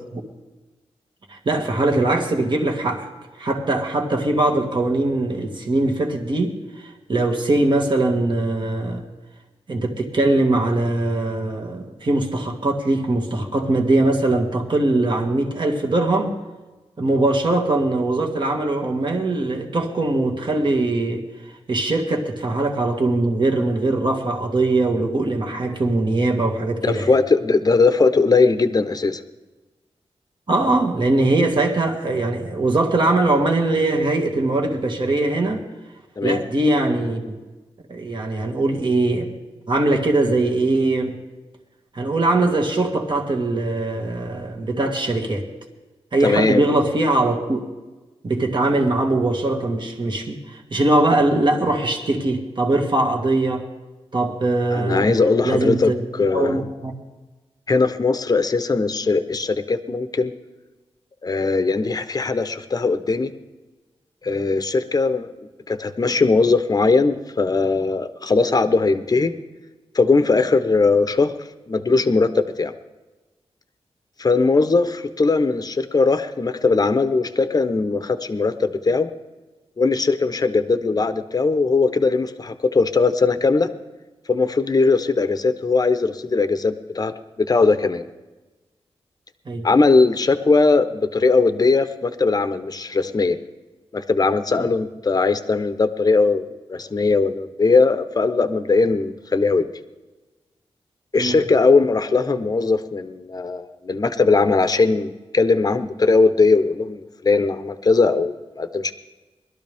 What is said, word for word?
لا، في حالة العكس بتجيب لك حقك. حتى حتى في بعض القوانين السنين اللي فاتت دي، لو سي مثلا آه، انت بتتكلم على في مستحقات ليك، مستحقات مادية مثلا تقل عن مئة ألف درهم، مباشرة وزارة العمل والعمال تحكم وتخلي الشركة تدفعها لك على طول، من غير من غير رفع قضية ولجوء لمحاكم ونيابة وحاجات ده كده في يعني. وقت ده, ده ده في وقت قليل جدا اساسا. اه اه لان هي ساعتها يعني وزارة العمل والعمال هنا اللي هي هيئة الموارد البشرية هنا، لا تمام. دي يعني يعني هنقول ايه، عاملة كده زي ايه، هنقول عاملة زي الشرطة بتاعت ال بتاعت الشركات. اي حد تمام. بيغلط فيها على طول بتتعامل معاه مباشرة، مش مش مش اللي هو بقى لا روح اشتكي، طب ارفع قضية، طب انا آه، عايز اقول لازم لحضرتك آه، تقوم. هنا في مصر اساسا الش- الشركات ممكن آه، يعني دي في حالة شفتها قدامي. آه، الشركة كانت هتمشي موظف معين، فخلاص عقده هينتهي، فجم في آخر آه، شهر ما ادلوش المرتب بتاعه. فالموظف طلع من الشركة راح لمكتب العمل واشتكى إن ما خدش المرتب بتاعه، وإن الشركة مش هتجدد له العقد بتاعه، وهو كده ليه مستحقاته، هو اشتغل سنة كاملة، فالمفروض ليه رصيد أجازات، وهو عايز رصيد الأجازات بتاعته بتاعه ده كمان. ايوه عمل شكوى بطريقة ودية في مكتب العمل مش رسمية. مكتب العمل سأله أنت عايز تعمل ده بطريقة رسمية ولا ودية؟ فقال لا، مبدئيا خليها ودي. الشركة تمام. أول ما راح لها موظف من آه، من مكتب العمل عشان يتكلم معاهم بطريقة ودية ويقول لهم فلان عمل كذا أو ما قدمش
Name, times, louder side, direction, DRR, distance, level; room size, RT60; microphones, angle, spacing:
voice 1, 1.3-3.1 3.4-9.1 9.7-16.4 17.0-21.2 21.7-27.1 30.5-35.6 36.2-37.4 37.9-39.3 39.7-41.2 41.9-45.5 46.1-47.6 48.2-53.7 54.1-55.1 55.4-56.0 56.3-56.9 89.5-89.7 94.6-94.7 101.2-101.4, right 2 dB, 45° right, 2 dB, 2.0 m, -21 dB
voice 2, 26.8-29.2 36.2-36.4 46.2-46.7 54.7-56.6 57.7-60.3 61.2-63.3 64.2-65.3 65.7-69.3 69.9-71.3 71.7-72.7 74.2-79.1 79.8-83.7 84.3-87.1 87.5-88.0 89.6-93.4 93.9-96.4 96.7-99.7 101.1-108.9, left 4 dB, 35° left, 10 dB, 0.8 m, -19 dB
21.0 x 12.5 x 3.5 m, 1.2 s
wide cardioid pair, 85°, 11 cm